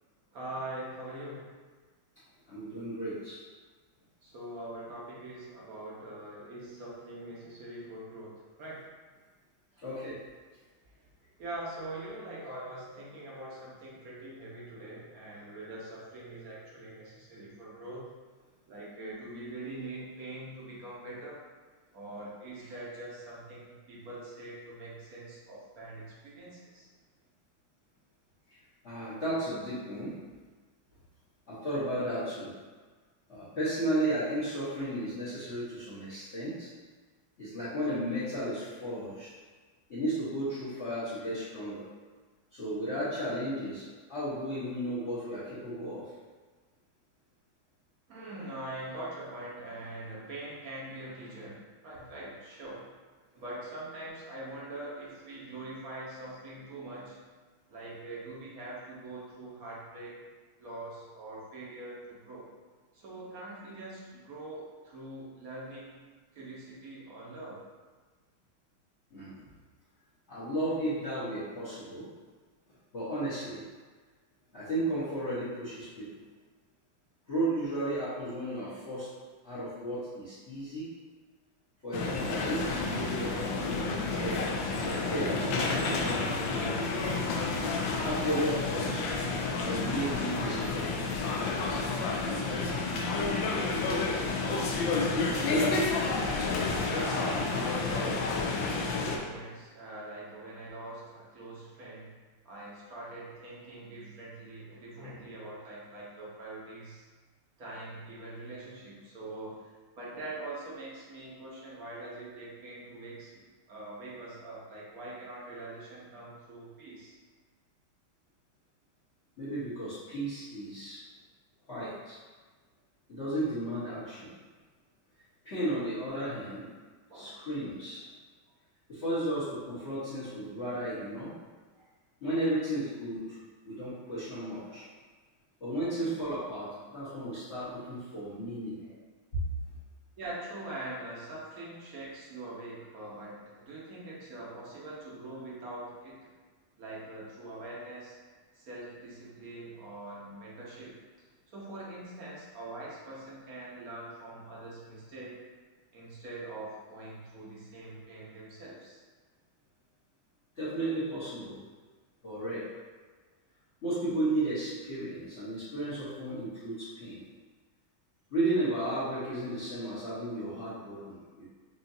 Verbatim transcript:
Hi, how are you? I'm doing great. So our topic is about uh, is suffering necessary for growth, right? Okay. Yeah, so you know, like I was thinking about something pretty heavy today, and whether suffering is actually necessary for growth. Like, uh, do we really need pain to become better, or is that just something people say to make sense of bad experiences? Uh, that's a deep one. I've thought about that too. Uh, personally, I think suffering is necessary to some extent. It's like when a metal is forged, it needs to go through fire to get stronger. So, without challenges, how would we even know what we are capable of? Hmm, I got your point, and pain can be a teacher. Right, right, sure. But sometimes I wonder if we glorify suffering too much. Like, uh, do we have to go through heartbreak, loss, or failure to grow? So, can't we just grow through learning, curiosity, or love? I'd love if that were possible, but honestly, I think comfort really pushes people. Growth usually happens when you are forced out of what is easy. For example, I used to be able to stay at home and do nothing. After work, I would immediately disappear. Yes, uh, like when I lost a close friend, I started thinking differently differently about life, like uh, priorities, time, even relationships. So, but that also makes me question why does it take pain to wake uh, wake us up? Like, why cannot realization come through peace? Maybe because peace is quiet, it doesn't demand action. Pain, on the other hand, screams. It forces us to confront things we'd rather ignore. When everything is good, we don't question much. But when things fall apart, that's when we start looking for meaning. Yeah, true. And uh, suffering shakes you awake. Uh, but do you think it's uh, possible to grow without it, like uh, through awareness, self-discipline, or mentorship? So, for instance, a wise person can learn from others' mistake instead of going through the same pain themselves. Definitely possible, but rare. Most people need experience, and experience often includes pain. Reading about heartbreak isn't the same as having your heart broken.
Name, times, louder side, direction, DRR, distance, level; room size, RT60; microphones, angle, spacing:
voice 1, 0.3-1.5 4.2-8.9 9.7-9.9 10.9-11.0 11.4-18.1 18.7-21.4 21.9-26.9 48.1-52.9 53.3-57.2 57.7-60.2 60.6-62.5 62.9-66.0 66.3-67.7 96.8-102.2 102.4-107.0 107.6-113.4 113.7-117.1 127.1-127.4 134.6-134.9 135.9-136.3 138.8-139.0 140.2-146.3 146.8-148.1 148.5-151.0 151.5-155.4 155.9-159.0, right 2 dB, 55° right, -6 dB, 1.2 m, -43 dB
voice 2, 2.5-3.4 9.8-10.2 28.8-30.1 31.5-32.5 33.3-36.7 37.4-39.3 39.9-41.8 42.5-46.1 69.1-69.3 70.3-72.0 72.9-73.6 74.5-76.1 77.3-79.1 79.4-80.9 81.8-86.9 88.0-89.1 89.7-90.9 95.1-95.8 119.4-121.0 121.7-122.2 123.1-124.3 125.4-126.7 127.1-128.0 128.9-131.3 132.2-133.4 133.6-134.8 135.6-138.8 160.6-161.6 162.2-162.7 163.8-167.2 168.3-171.4, right 1 dB, 45° left, -12 dB, 1.0 m, -34 dB
sound 1, 81.9-99.2, left 3 dB, 75° left, 1.2 m, -30 dB
5.6 x 2.5 x 2.7 m, 1.4 s
omnidirectional pair, 2.2 m